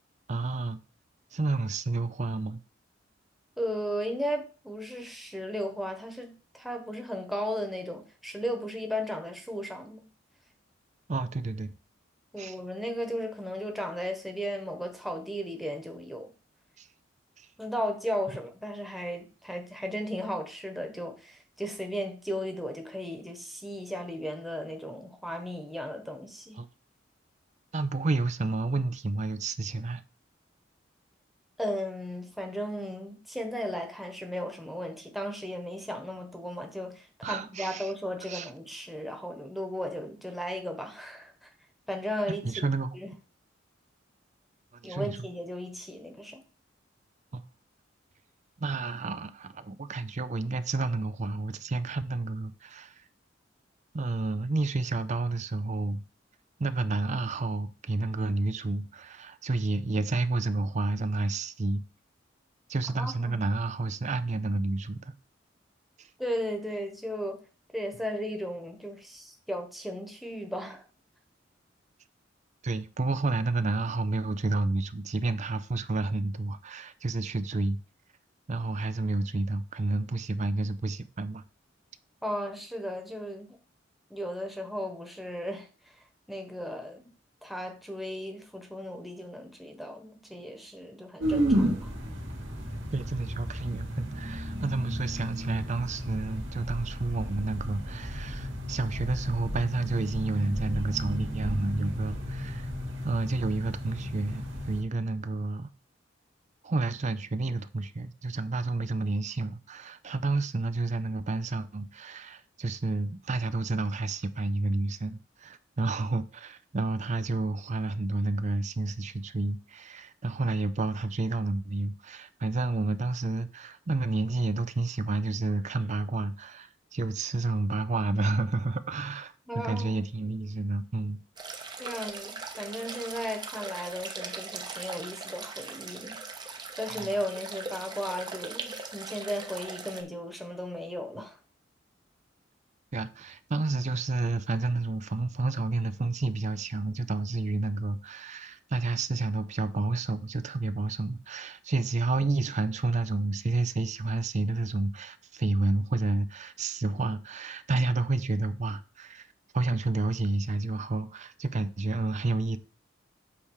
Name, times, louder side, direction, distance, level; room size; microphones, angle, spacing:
voice 1, 0.3-0.8 1.3-2.6 11.1-11.7 12.4-12.6 16.8-16.9 17.4-17.5 26.6-26.7 27.7-30.0 37.2-37.9 38.3-38.5 42.3-43.0 44.7-45.2 47.3-47.5 48.6-53.0 53.9-56.0 56.6-61.8 62.7-65.1 66.0-66.1 72.6-77.8 78.5-81.4 92.9-102.7 103.0-105.7 106.6-131.2 137.0-137.1 142.9-159.3 159.5-162.6, right 3 dB, 40° right, 0.5 m, -30 dB
voice 2, 3.6-10.0 12.3-16.3 17.6-26.6 31.6-41.5 41.9-42.4 42.9-43.1 44.8-46.4 63.0-63.4 66.2-67.4 67.7-70.8 82.2-83.5 84.1-86.0 86.3-87.1 87.4-91.9 129.5-130.0 131.8-136.2 136.8-141.4, equal, ahead, 1.2 m, -35 dB
sound 1, 91.2-104.8, equal, 75° right, 3.0 m, -33 dB
sound 2, 131.4-140.0, right 4 dB, 25° right, 0.9 m, -40 dB
8.6 x 3.4 x 6.4 m
head